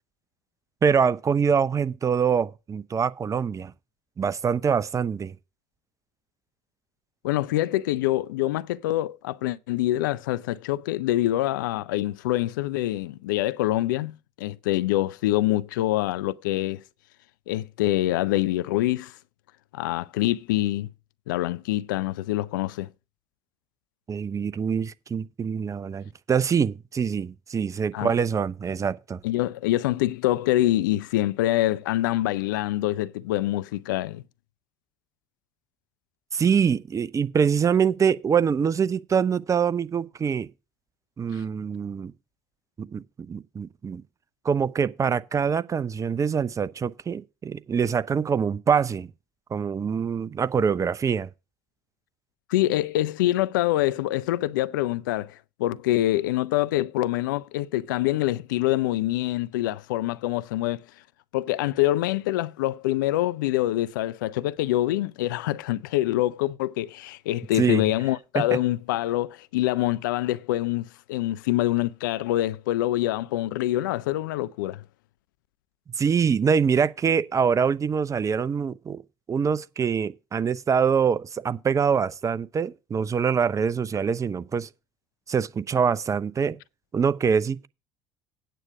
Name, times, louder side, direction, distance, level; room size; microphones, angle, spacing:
voice 1, 0.8-3.7 4.2-5.3 24.1-29.2 36.3-40.5 41.2-42.1 42.8-44.0 44.4-49.1 49.5-51.3 67.6-67.8 68.3-68.4 76.0-79.0 79.3-84.7 85.3-86.6 86.9-87.7, right 6 dB, 30° right, 0.6 m, -24 dB
voice 2, 7.2-16.8 17.5-19.1 19.7-20.9 21.3-22.9 27.9-28.1 29.2-34.2 41.3-41.4 52.5-60.8 61.3-74.8, left 15 dB, 75° left, 0.4 m, -25 dB
9.2 x 7.8 x 4.7 m
hypercardioid pair, 60°, 11 cm